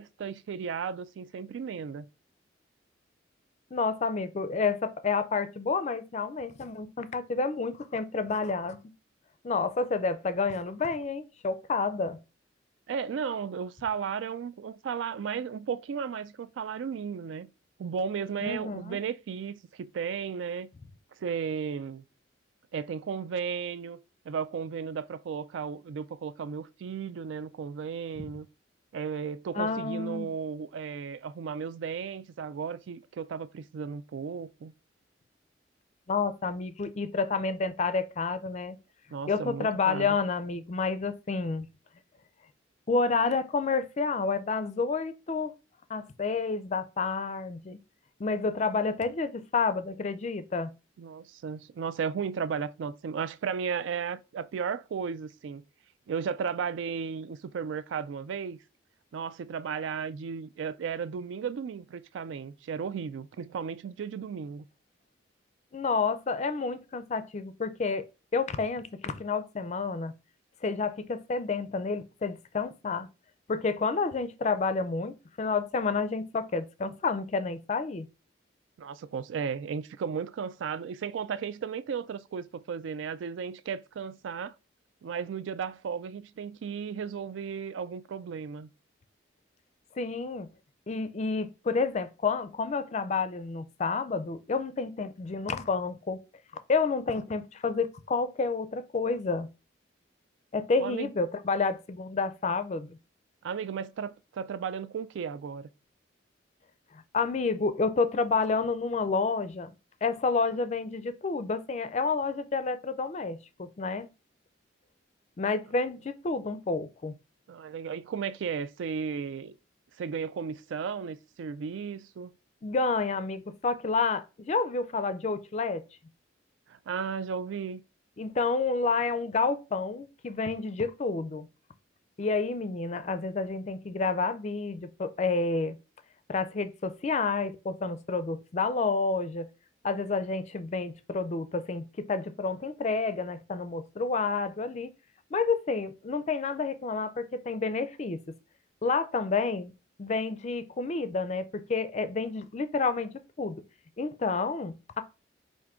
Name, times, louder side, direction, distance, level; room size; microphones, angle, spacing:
voice 1, 0.0-2.1 12.9-17.5 17.8-20.7 21.2-22.0 22.7-24.0 24.3-28.5 28.9-34.7 39.1-40.2 51.0-55.6 56.1-58.6 59.1-64.6 78.8-84.5 85.0-88.7 100.8-101.1 103.4-105.7 117.5-119.6 120.0-122.3 126.7-127.8, right 6 dB, 75° right, 0.3 m, -34 dB
voice 2, 3.7-8.8 9.4-12.2 18.4-19.0 29.5-30.3 36.1-38.8 39.3-41.7 42.9-45.5 45.9-47.8 48.2-50.7 65.7-68.0 68.3-70.1 70.6-73.1 73.5-78.1 90.0-90.5 90.9-96.2 96.7-99.5 100.5-103.0 107.1-109.7 110.0-114.1 115.4-117.1 122.6-125.8 128.2-131.5 132.2-135.8 136.3-139.5 139.8-144.9 145.3-148.2 148.8-149.7 150.0-153.1 153.4-153.6 154.0-155.0, left 4 dB, 35° left, 0.4 m, -29 dB
4.7 x 2.5 x 3.6 m
head